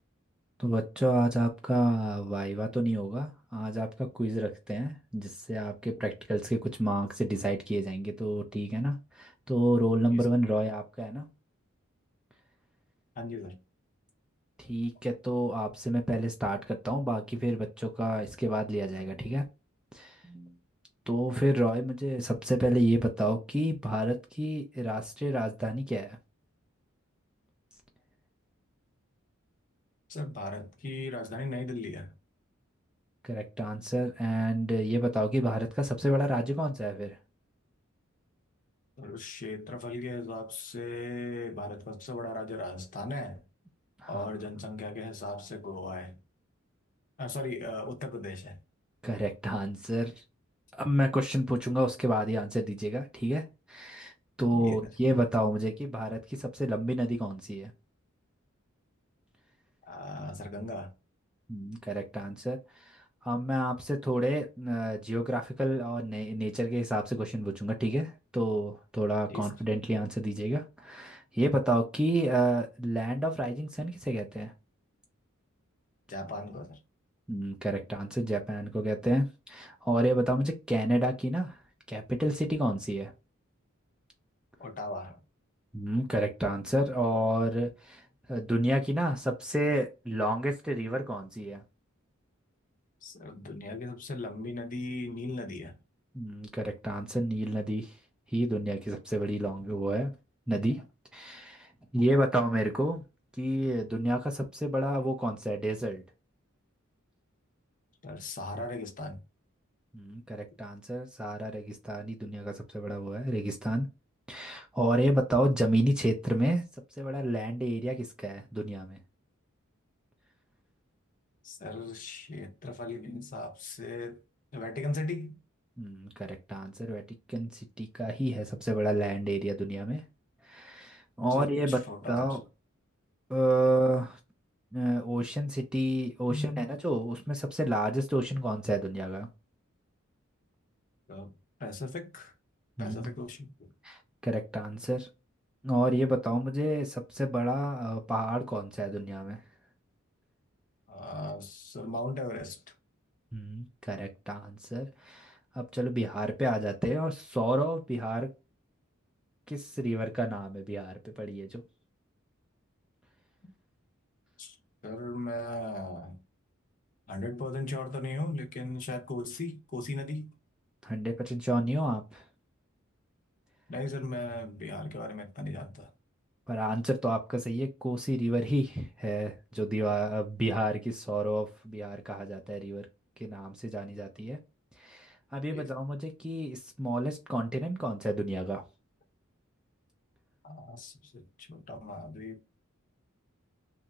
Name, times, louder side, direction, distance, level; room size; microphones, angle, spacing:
voice 1, 0.6-11.3 14.6-19.5 19.9-20.5 21.1-26.2 33.2-37.2 44.0-44.3 49.0-50.2 50.7-57.7 61.5-74.5 77.3-81.6 81.9-83.1 85.7-88.0 88.3-91.6 96.1-97.9 98.3-100.1 100.5-100.9 101.1-103.0 103.4-106.0 109.9-113.9 114.3-116.6 117.0-119.0 125.8-127.0 127.3-130.0 130.4-132.4 133.3-134.1 134.7-139.3 142.8-143.1 143.8-145.1 145.6-149.4 153.3-158.3 159.5-161.6 170.8-172.2 176.5-182.8 183.2-184.4 184.8-188.6, right 1 dB, 5° right, 0.4 m, -30 dB
voice 2, 13.2-13.6 30.1-32.1 39.0-43.4 44.1-46.2 47.2-48.6 54.5-54.8 59.9-60.9 69.3-69.5 76.1-76.8 84.6-85.2 93.0-95.8 108.0-109.2 121.4-124.2 124.5-125.4 131.3-132.2 133.6-133.7 136.3-136.7 141.1-141.3 141.6-142.3 142.8-143.7 150.9-152.6 164.4-164.6 164.8-166.2 167.1-170.3 173.7-175.9 185.5-185.7 190.4-192.4, left 2 dB, 40° left, 0.6 m, -38 dB
2.9 x 2.6 x 2.3 m
head